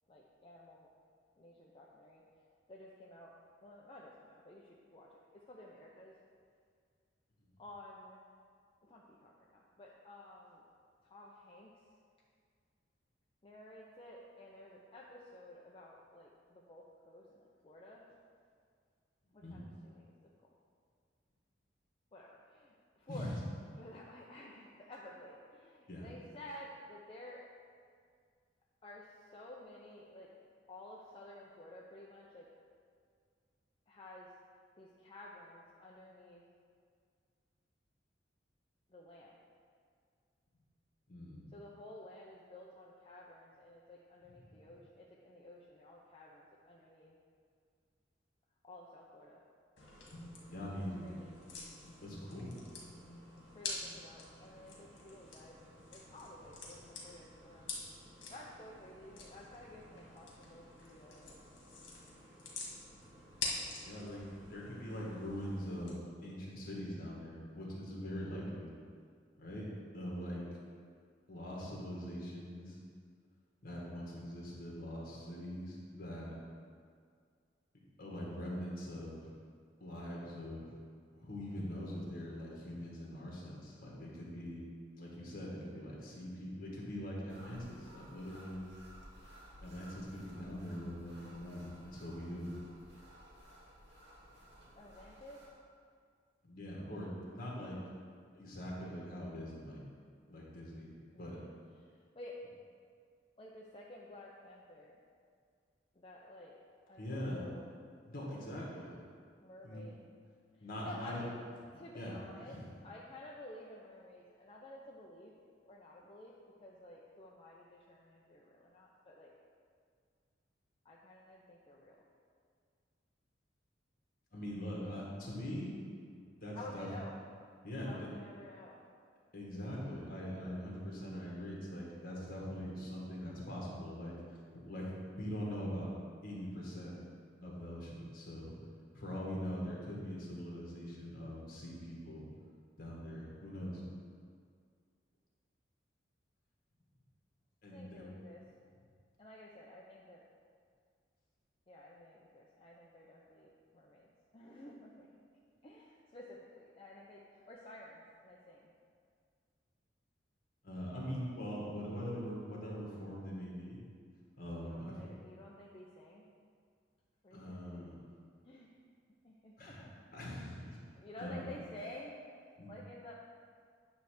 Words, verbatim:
like animal nature documentary that just came out. Well, not just came out, but you should watch it. It's called The Americas. Mm-hmm. On it's on Peacock right now, but um, Tom Hanks narrates it, and there's an episode about like the Gulf Coast and like Florida, which mm-hmm. I'm assuming is the Gulf. Whatever, Florida, put it that way, the Everglades. Yeah. They said that there are so many, like all of southern Florida pretty much like has these caverns underneath the land. Mm. So the whole land is built on caverns, and it's like underneath the ocean. It's like in the ocean. They're all caverns like underneath all of South Florida. Yeah, I mean, that's cool. Really think about it. I mean, it's just cool, guys. It's probably cool. That's so crazy. That's kind of getting like possible. Yeah, like there could be like ruins of ancient cities down there, which is very likely, right? Of like lost civilizations that once existed, lost cities that are like remnants of lives of who even knows if they're like humans in our sense. Like they could be, like you said, they could be like sea people. They could be like Atlantis. Atlantis could be down there until we knew. Atlantis? Yeah, or not like exactly like how it is in like like Disney, but wait, like the second Black Panther, that like yeah, no, exactly. Mermaid. Not, I mean, to be yeah. honest, I kind of believe in mermaids, and not that it's a belief or not a belief, because like who am I to determine if they're real or not? But like, I kind of like think they're real. I mean, look, uh, to me, that's how would you know? Yeah. How would you never know? Exactly. I, I one hundred percent agree. It's like that's definitely something that's possible. Like, like we don't know about eighty percent of the ocean, so. For all we know, there could be a civilization of sea people down there. Who knows? And, I think they exist. And like I said, I think that, yeah, I think they exist. I think they're definitely mermaids. Specifically. I think they, or sirens, like saying. Uh, I mean, well, whatever, whatever form they may be. Um, I think, you don't think they sing? Um, You don't think they sing? Like in the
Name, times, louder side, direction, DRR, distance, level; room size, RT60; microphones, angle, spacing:
voice 1, 0.1-0.9 1.4-2.2 2.7-3.3 3.6-6.1 7.6-8.3 8.8-10.6 11.1-11.7 13.4-18.0 19.3-20.1 22.1-23.4 23.8-27.5 28.8-30.3 30.7-32.5 33.9-34.3 34.8-36.4 38.9-39.3 41.5-47.2 48.6-49.4 51.0-51.4 53.5-55.6 55.9-57.7 58.3-61.5 94.7-95.4 101.1-101.4 101.7-102.4 103.4-105.0 105.9-106.5 106.9-107.7 109.4-110.0 110.6-111.3 111.7-112.6 112.8-115.3 115.6-116.3 116.6-119.3 120.8-122.0 126.5-127.2 127.8-128.9 147.7-148.4 149.2-150.2 151.7-155.1 155.6-158.7 164.6-166.2 167.2-167.9 168.4-168.7 169.2-170.7 171.0-173.1, left 1 dB, 30° left, -3 dB, 0.6 m, -53 dB
voice 2, 23.1-23.4 25.9-26.1 41.1-41.5 44.2-44.5 50.5-51.2 52.0-52.6 63.9-68.7 69.4-69.7 69.9-70.4 71.3-72.8 73.6-76.3 78.0-79.2 79.8-80.7 81.2-84.7 85.0-88.6 89.6-92.5 96.4-97.8 98.3-99.8 100.3-101.4 107.0-107.4 108.1-109.0 109.6-109.8 110.6-111.2 111.9-112.1 112.5-112.7 124.3-125.7 126.1-126.9 127.6-128.1 129.3-134.1 134.5-135.9 136.2-136.9 137.4-138.6 138.9-142.3 142.8-143.9 147.6-148.1 160.6-163.8 164.4-165.1 167.3-168.0 169.6-169.9 170.1-170.8 171.2-171.5 172.6-172.7, equal, 50° left, -4 dB, 1.9 m, -42 dB
sound 1, 49.8-65.9, left 3 dB, 75° left, 1.7 m, -47 dB
sound 2, 87.3-95.5, equal, 70° right, 1.9 m, -57 dB
9.6 x 3.4 x 6.5 m, 2.1 s
head